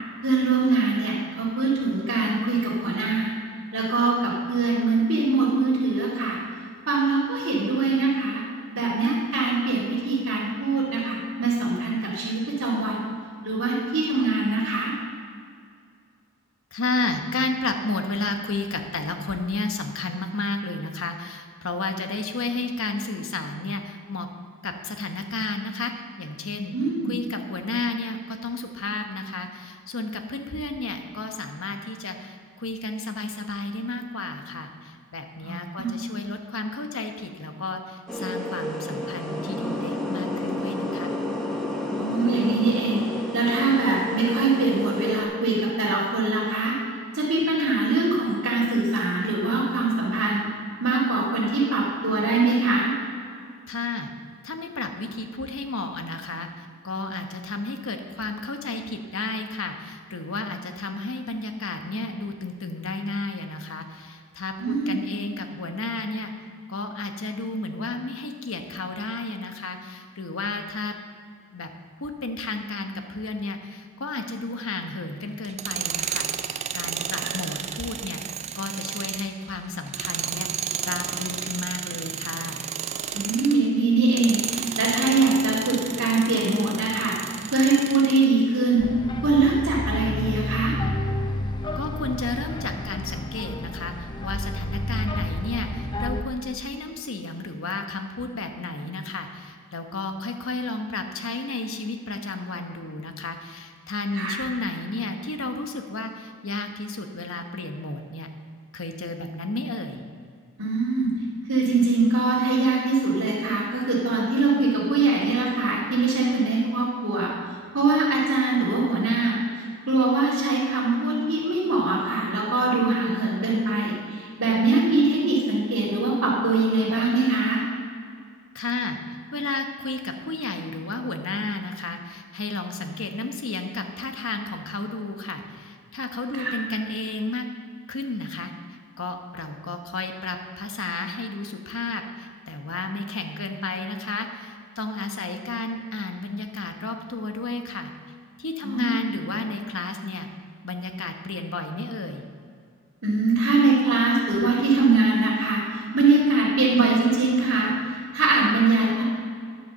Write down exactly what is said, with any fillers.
เพื่อนร่วมงานเนี่ยเขาพูดถึงการคุยกับหัวหน้าแล้วก็กับเพื่อนเหมือนเปลี่ยนโหมดมือถืออะค่ะฟังแล้วก็เห็นด้วยนะคะแบบเนี้ยการเปลี่ยนวิธีการพูดนะคะมันสำคัญกับชีวิตประจำวันหรือว่าที่ทำงานนะคะค่ะการปรับโหมดเวลาคุยกับแต่ละคนเนี่ยสำคัญมากๆเลยนะคะเพราะว่าจะได้ช่วยให้การสื่อสารเนี่ยเหมาะกับสถานการณ์นะคะอย่างเช่นอืมคุยกับหัวหน้าเนี่ยก็ต้องสุภาพนะคะส่วนกับเพื่อนๆเนี่ยก็สามารถที่จะคุยกันสบายๆได้มากกว่าค่ะแบบเนี้ยก็จะช่วยลดความเข้าใจผิดแล้วก็สร้างความสัมพันธ์ที่ดีได้มากขึ้นด้วยนะคะ อ๋ออย่างนี้นี่เองแล้วถ้าแบบไม่ค่อยเปลี่ยนบทเวลาคุยกับแต่ละคนล่ะคะจะมีปัญหาเรื่องของการสื่อสารหรือว่าความสัมพันธ์มากกว่าคนที่ปรับตัวได้ไหมคะถ้าถ้าไม่ปรับวิธีพูดให้เหมาะอะนะคะก็อาจจะทำให้เกิดความเข้าใจผิดได้ค่ะหรือว่าอาจจะทำให้บรรยากาศเนี่ยดูตึงๆได้ง่ายอะนะคะถ้าอืพูดกันเองมกับหัวหน้าเนี่ยก็อาจจะดูเหมือนว่าไม่ให้เกียรติเขาได้อะนะคะหรือว่าถ้าแบบพูดเป็นทางการกับเพื่อนเนี่ยก็อาจจะดูห่างเหินกันเกินไปนะคะการปรับโหมดพูดเนี่ยก็จะช่วยให้ความสัมพันธ์เนี่ยราบรื่นขึ้นมากเลยค่ะ อืมอย่างนี้นี่เองแล้วถ้าอยากจะฝึกการเปลี่ยนโหมดนะคะเพื่อให้พูดได้ดีขึ้นควรเริ่มจากอะไรดีอะคะก็ควรจะเริ่มจากการสังเกตนะคะว่าสถานการณ์ไหนเนี่ยเราควรจะใช้น้ำเสียงหรือว่าคำพูดแบบไหนนะคะแล้วก็ค่อยๆลองปรับใช้ในชีวิตประจำวันดูนะคะถ้ามีช่วงค่ะ ไหนเนี่ยที่เรารู้สึกว่ายากที่สุดเวลาเปลี่ยนโหมดเนี่ยเคยเจอแบบนั้นไหม่เอ่ย อืมคือจริงๆก็ถ้ายากที่สุดเลยค่ะก็คือตอนที่เราคุยกับผู้ใหญ่นี่แหละค่ะที่ไม่ใช่คนในครอบครัวเพราะว่าอาจารย์หรือว่าหัวหน้ากลัวว่าใช้คำพูดที่ไม่เหมาะอะค่ะแล้วก็ดูห่างเหินเกินไปแบบเนี้ยมีเทคนิคสังเกตหรือว่าปรับตัวยังไงบ้างไหมคะค่ะเวลาคุยกับผู้ใหญ่หรือว่าหัวหน้านะคะให้ลองสังเกตน้ำเสียงกับท่าทางของเขาดูค่ะถ้าเขาดูเป็นกันเองมากขึ้นนะคะก็เราก็ค่อยปรับภาษาให้ดูสุภาพแต่ว่าไม่แข็งเกินไปนะคะต้องอาศัยการอ่านบรรยากาศรอบตัวด้วยค่ะที่อ๋อ ทำงานหรือว่าในคลาสเนี่ยบรรยากาศเปลี่ยนบ่อยไหม่เอ่ย อืมถ้าในคลาสหรือว่าที่ทำงานนะคะบรรยากาศเปลี่ยนบ่อยจริงๆค่ะถ้าอ่านบรรยาย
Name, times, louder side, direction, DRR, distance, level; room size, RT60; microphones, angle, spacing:
voice 1, 0.2-3.3 3.7-6.4 6.9-8.4 8.7-13.1 13.4-14.9 26.7-27.1 35.4-35.9 42.0-43.0 43.3-46.7 47.1-50.5 50.8-52.9 64.6-64.9 77.1-77.3 83.1-87.2 87.5-88.9 89.2-90.7 104.2-104.4 110.6-111.1 111.5-117.3 117.7-127.6 136.3-136.5 148.6-149.0 153.0-157.7 158.1-159.0, right 3 dB, 80° right, -9 dB, 2.4 m, -23 dB
voice 2, 16.7-24.3 24.6-26.8 27.0-41.1 53.7-54.1 54.4-66.3 66.7-71.0 71.5-71.7 72.0-78.2 78.5-82.6 91.7-108.3 108.7-110.0 128.5-129.0 129.3-137.5 137.9-147.9 148.4-150.3 150.6-152.2, left 3 dB, 70° left, 6 dB, 1.0 m, -32 dB
sound 1, 38.1-45.2, left 1 dB, ahead, 1.2 m, -30 dB
Tools, 75.4-83.6 84.1-88.3, right 8 dB, 30° right, 0.4 m, -32 dB
sound 2, 88.8-96.2, left 1 dB, 20° left, 0.6 m, -30 dB
10.0 x 7.8 x 6.9 m, 2.2 s
head